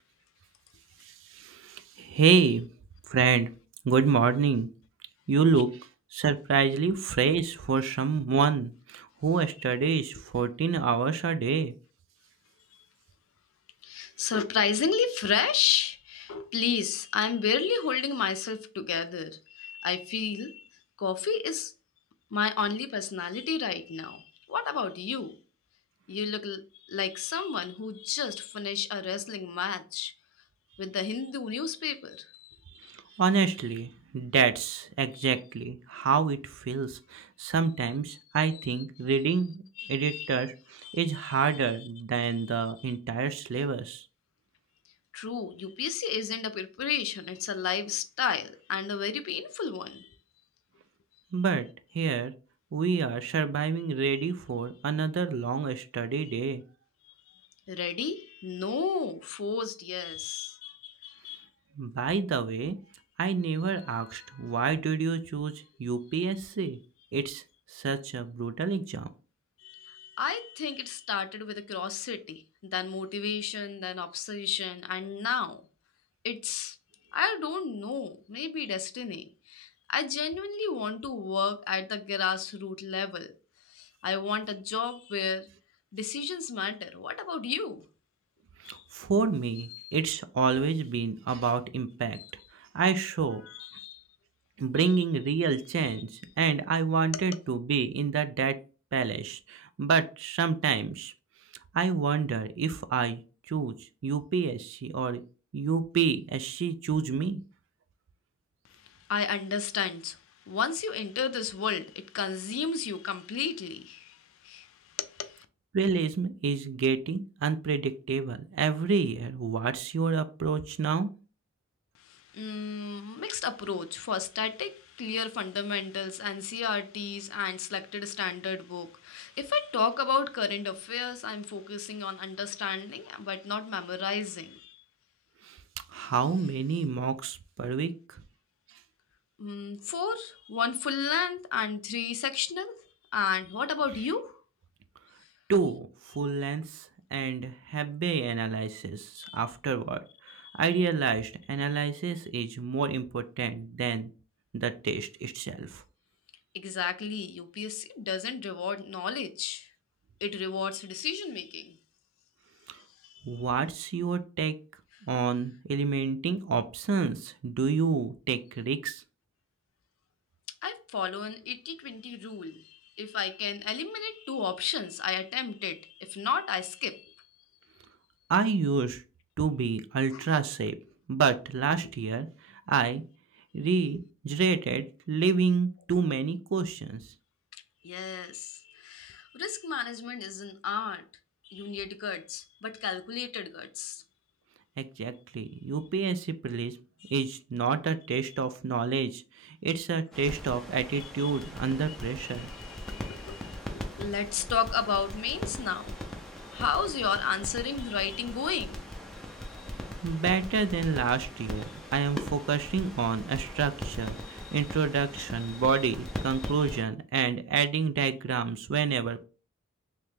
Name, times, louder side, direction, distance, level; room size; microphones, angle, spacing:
voice 1, 1.4-2.7 3.1-3.5 3.8-4.7 5.3-5.7 6.1-11.7 33.2-39.6 39.9-44.0 51.3-51.7 51.9-52.3 52.7-56.6 61.8-62.8 63.2-65.5 65.8-66.8 67.1-67.4 67.7-69.1 88.7-92.2 92.7-93.4 94.6-96.1 96.4-98.6 98.9-101.1 101.7-103.2 103.5-103.7 104.0-105.2 105.5-107.4 115.7-121.1 135.9-137.9 145.5-145.9 146.2-146.6 147.1-150.0 150.6-154.1 154.5-155.8 163.2-164.5 165.1-169.0 178.3-179.0 179.4-180.7 181.1-182.3 182.7-183.0 183.5-187.0 194.8-196.7 197.1-202.5 210.0-211.6 211.9-214.2 214.5-219.2, right 5 dB, 60° right, 0.3 m, -28 dB
voice 2, 13.8-20.7 21.0-21.7 22.3-25.4 26.1-30.1 30.8-32.6 35.1-35.3 38.5-38.7 39.8-40.4 40.8-41.7 42.2-42.9 45.1-50.1 54.2-54.3 56.3-56.4 57.7-61.5 63.8-64.6 69.6-75.6 76.2-76.8 77.1-83.3 83.7-85.5 85.9-87.8 88.6-88.8 89.7-90.0 92.1-92.3 93.4-94.0 94.8-94.9 109.1-110.2 110.5-114.2 114.4-114.7 114.9-115.5 122.1-134.8 136.0-136.1 139.4-142.8 143.1-144.3 149.2-149.4 150.3-150.6 151.6-151.7 156.5-159.7 160.2-161.8 163.0-163.4 170.6-177.2 180.1-180.4 187.8-191.0 191.4-194.0 197.0-197.2 200.9-206.0 206.5-208.8 209.4-209.7 214.2-214.6 215.2-215.9 216.2-216.5, left 7 dB, 75° left, 0.4 m, -32 dB
sound 1, 200.1-216.8, equal, ahead, 0.5 m, -40 dB
3.2 x 2.8 x 3.4 m
head